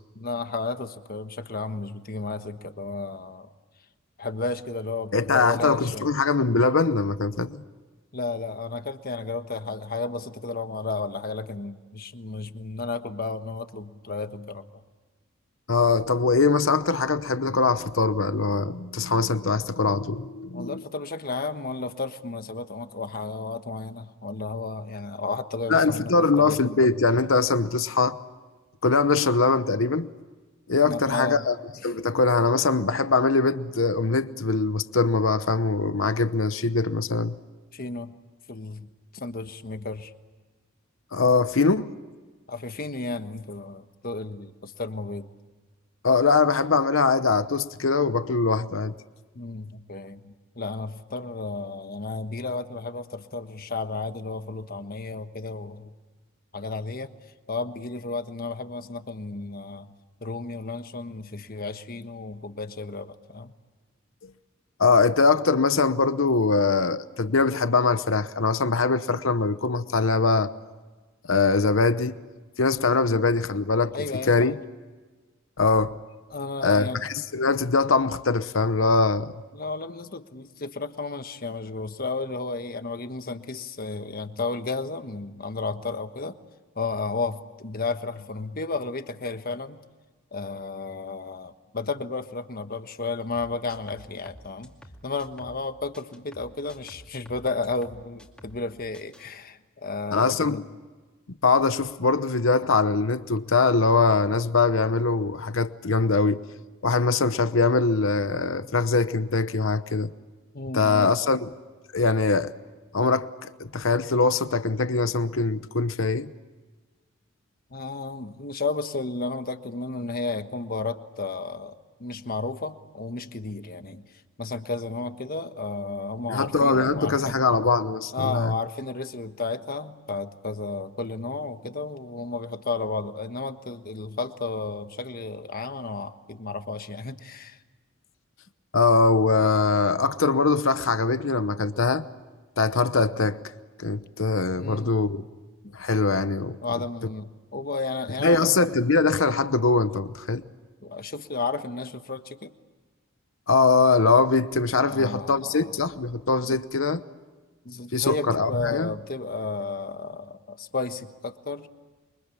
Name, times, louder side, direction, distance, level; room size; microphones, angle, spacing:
voice 1, 0.1-3.5 4.2-6.1 8.1-14.8 20.5-26.6 30.8-31.5 32.1-32.2 37.7-38.1 38.5-40.1 42.5-45.3 49.3-55.9 56.5-57.1 57.5-60.0 60.2-63.5 73.0-73.3 73.9-74.6 76.3-77.0 79.5-86.4 86.7-89.8 90.3-94.7 95.0-100.7 110.5-111.1 117.7-124.1 124.4-127.4 128.1-137.6 144.6-144.9 145.6-145.7 146.6-148.6 150.8-152.5 154.9-155.7 156.4-156.6 157.6-161.7, left 3 dB, 45° left, 1.3 m, -32 dB
voice 2, 5.1-7.6 15.7-20.8 25.7-28.2 28.8-30.1 30.7-31.5 31.8-37.4 41.1-41.9 46.0-48.9 64.8-70.5 71.3-72.2 72.6-74.0 74.3-74.6 75.6-76.0 76.6-79.3 100.1-100.6 101.4-106.4 106.8-110.1 110.7-111.4 111.9-112.5 112.9-116.3 126.3-128.5 138.7-142.0 142.6-143.4 143.8-145.2 145.7-146.6 148.2-150.4 153.5-157.0 157.9-158.9, left 4 dB, 70° left, 0.9 m, -22 dB
sound 1, 93.3-95.7 95.9-98.7 98.9-99.3, equal, 5° left, 2.5 m, -49 dB
28.5 x 24.0 x 8.6 m
head